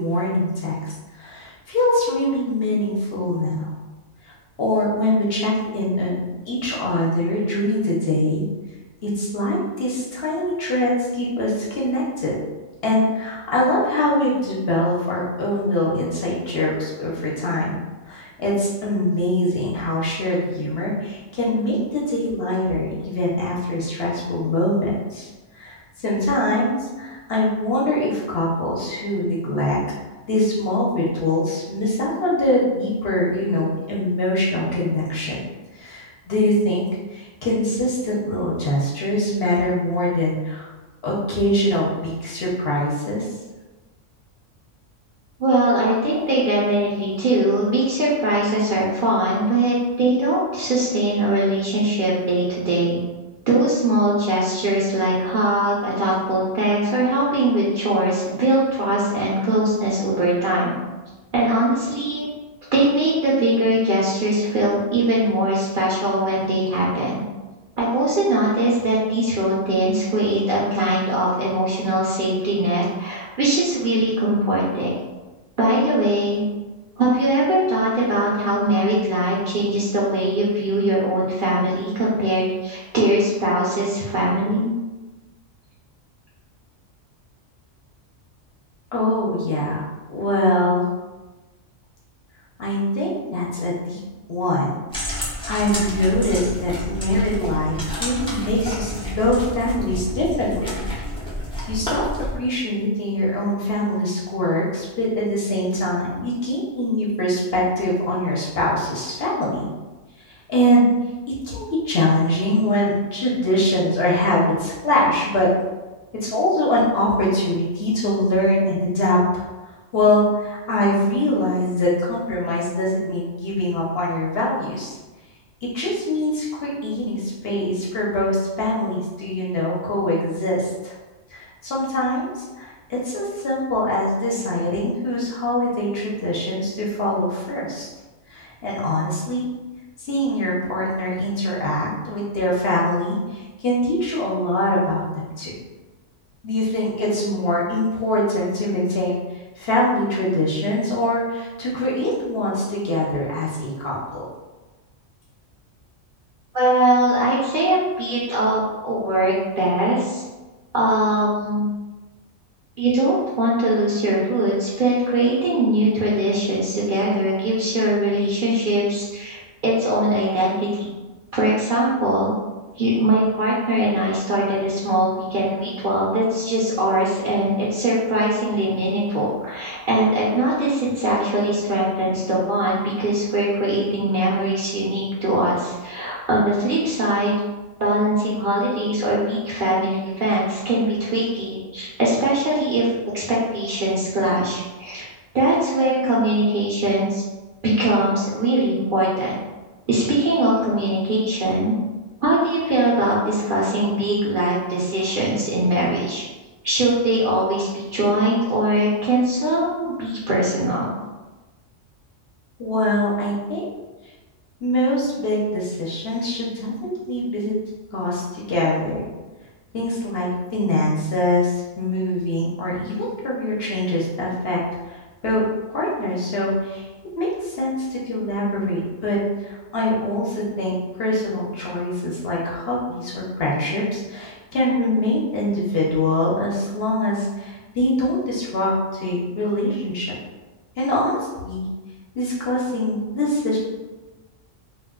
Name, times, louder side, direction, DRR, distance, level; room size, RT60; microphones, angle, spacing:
voice 1, 0.0-3.7 4.2-4.3 4.6-8.4 9.0-12.3 12.8-29.8 30.3-35.4 35.7-40.7 41.0-43.3 88.9-90.8 92.6-94.0 94.3-95.1 95.5-100.8 101.7-102.1 102.3-109.7 110.2-110.9 111.3-115.5 116.1-125.0 125.6-131.0 131.3-137.9 138.3-139.5 140.1-145.1 145.4-145.5 146.4-154.3 212.6-213.7 214.0-214.1 214.6-217.6 217.9-219.0 219.7-224.6 224.9-225.4 225.7-226.9 227.2-240.2 240.8-241.7 242.1-243.6, left 1 dB, 60° left, -5 dB, 0.8 m, -23 dB
voice 2, 45.4-53.0 53.5-60.8 61.3-62.3 62.7-67.2 67.8-74.9 75.6-76.4 77.0-84.7 156.5-160.2 160.7-161.7 162.8-170.9 171.3-172.4 172.8-187.3 187.8-192.9 193.1-195.1 195.3-197.2 197.6-199.4 199.9-201.8 202.2-206.2 206.6-210.9, right 1 dB, 55° right, -6 dB, 0.6 m, -21 dB
sound 1, 94.9-102.4, equal, 10° left, 0.3 m, -30 dB
2.3 x 2.2 x 3.5 m, 1.2 s
omnidirectional pair, 1.3 m